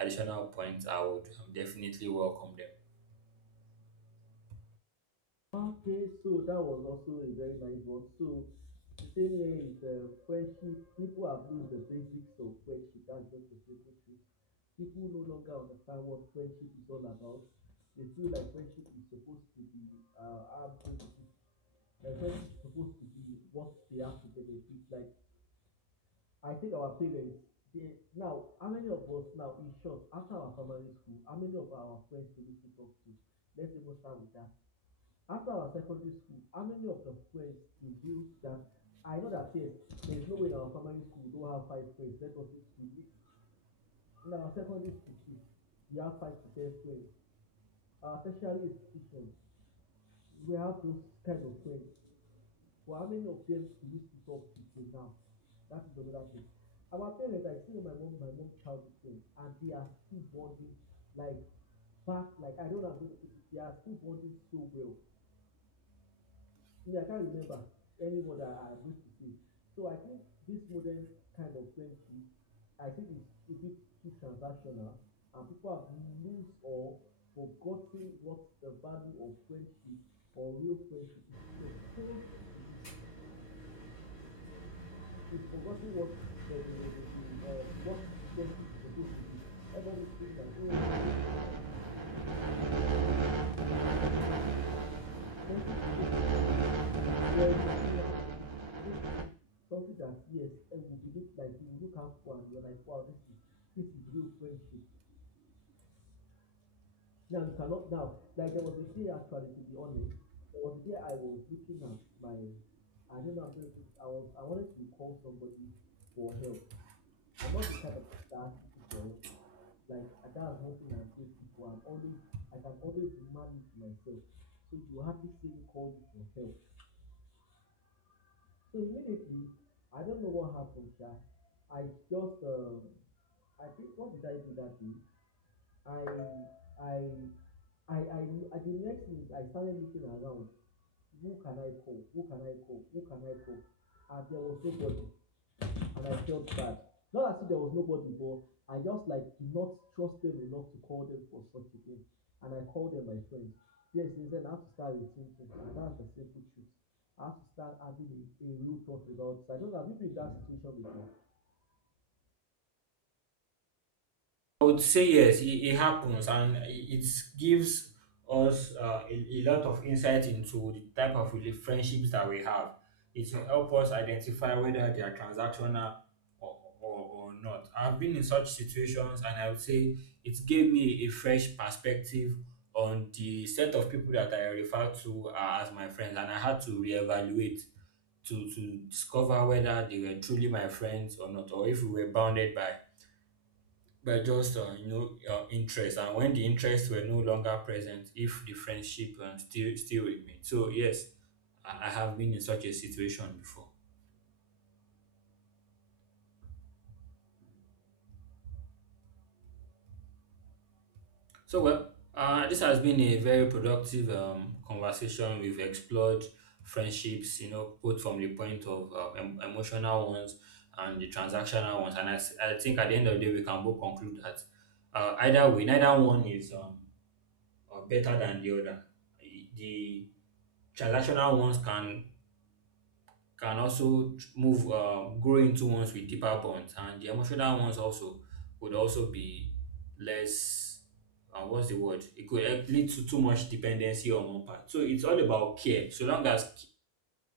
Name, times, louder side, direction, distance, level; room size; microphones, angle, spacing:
voice 1, 0.0-2.7 117.4-117.8 118.9-119.7 164.6-167.9 168.3-172.8 173.1-176.0 176.4-182.5 182.7-187.6 188.2-192.8 194.0-201.1 201.6-203.7 211.5-216.3 216.7-224.4 224.9-226.9 227.7-228.8 229.2-230.1 230.8-232.1 233.4-238.2 238.6-239.5 240.0-240.8 241.3-246.7, right 6 dB, 85° right, 0.9 m, -30 dB
voice 2, 5.5-8.5 9.0-14.2 14.8-17.5 18.0-21.2 22.0-25.1 26.4-27.4 27.7-32.9 33.5-34.5 35.3-38.7 39.0-43.0 44.2-45.4 45.9-47.1 48.0-49.3 50.3-52.2 52.9-54.0 54.3-55.1 55.7-56.4 56.9-60.7 61.1-61.5 62.1-65.0 66.9-69.4 69.8-72.2 72.8-73.8 74.0-75.0 75.3-77.1 77.4-80.0 80.3-82.8 85.3-89.4 89.7-92.0 92.3-94.2 95.5-96.6 97.0-98.3 98.8-99.3 99.7-103.3 103.8-104.8 107.3-110.1 110.5-112.6 113.1-115.7 116.2-116.7 117.4-118.0 118.3-119.3 119.9-121.3 121.6-122.2 122.5-124.2 124.7-126.6 128.7-129.6 129.9-131.2 131.7-133.0 133.6-135.0 135.8-137.4 137.9-140.6 141.1-143.7 143.9-145.1 145.6-152.0 152.4-156.4 157.2-161.2, left 3 dB, 40° left, 0.6 m, -41 dB
sound 1, 81.3-97.1, right 1 dB, 75° left, 2.1 m, -46 dB
sound 2, 90.7-99.2, right 4 dB, 40° right, 0.4 m, -33 dB
5.7 x 2.5 x 3.2 m
omnidirectional pair, 1.1 m